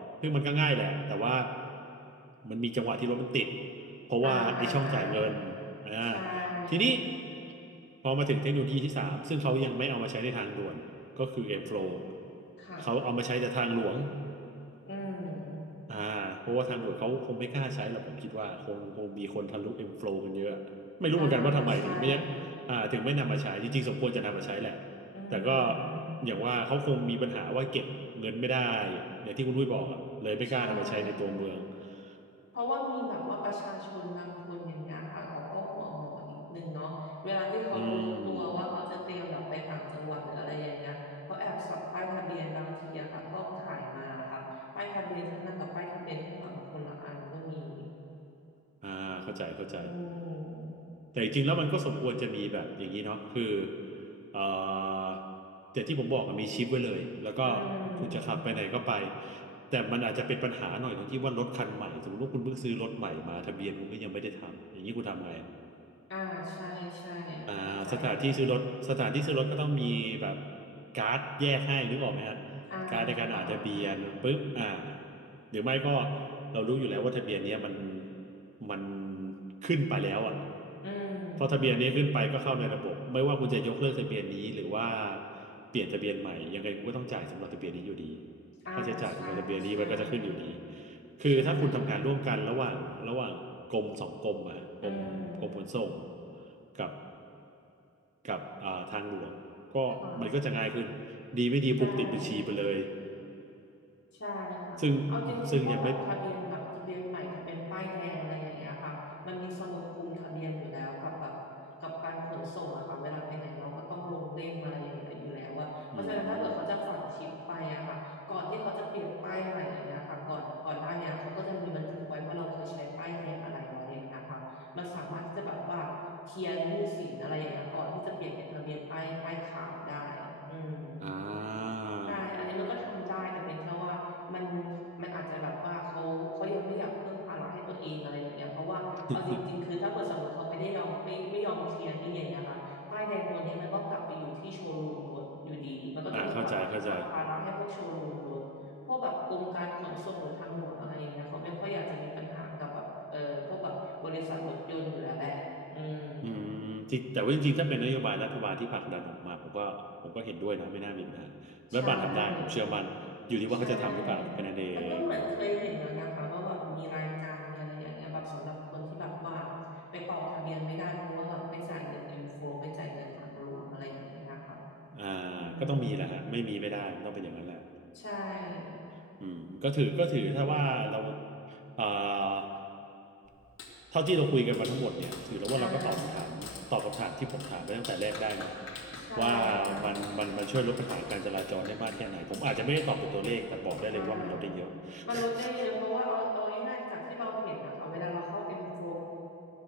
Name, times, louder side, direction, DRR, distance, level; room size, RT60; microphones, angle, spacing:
voice 1, 0.2-1.5 2.4-3.5 4.1-5.6 5.8-6.2 6.7-7.0 8.0-10.8 11.2-12.0 12.8-14.2 15.9-20.6 21.0-22.3 22.7-24.8 25.3-25.8 26.2-31.7 37.7-38.5 48.8-49.9 51.1-53.7 54.3-55.2 55.7-57.6 58.0-59.4 59.7-65.4 67.5-70.4 70.9-72.4 72.9-75.0 75.5-78.1 78.6-79.4 79.6-80.4 81.4-85.2 85.7-88.2 88.8-93.4 93.7-96.0 96.8-96.9 98.2-99.4 99.7-101.0 101.3-102.9 104.8-105.9 115.9-116.5 131.0-132.2 139.1-139.4 146.1-147.0 156.2-159.8 160.0-161.3 161.7-162.9 163.3-165.0 174.9-177.6 179.2-181.2 181.8-182.5 183.9-188.5 189.2-195.3, right 2 dB, 35° right, 8 dB, 0.8 m, -32 dB
voice 2, 4.2-5.3 6.0-6.8 11.6-11.9 12.6-12.9 14.9-15.6 21.2-22.4 25.1-26.1 30.5-31.3 32.5-41.0 41.3-47.9 49.7-50.8 57.4-58.3 66.1-68.4 72.7-73.9 80.8-81.6 88.6-90.2 91.4-91.9 94.8-95.7 100.0-100.3 101.8-102.5 104.2-104.8 105.1-111.3 111.8-125.9 126.3-131.1 132.0-146.5 146.8-148.4 148.8-153.8 154.0-155.4 155.7-156.5 161.7-162.6 163.6-164.4 164.7-169.5 169.9-174.6 175.3-176.1 177.9-178.8 185.6-186.1 189.0-190.0 193.9-194.5 195.0-198.9, left 1 dB, 60° left, -4 dB, 2.3 m, -37 dB
Clapping, 183.2-194.4, left 3 dB, 85° left, 2.5 m, -45 dB
15.0 x 10.5 x 6.4 m, 2.8 s
head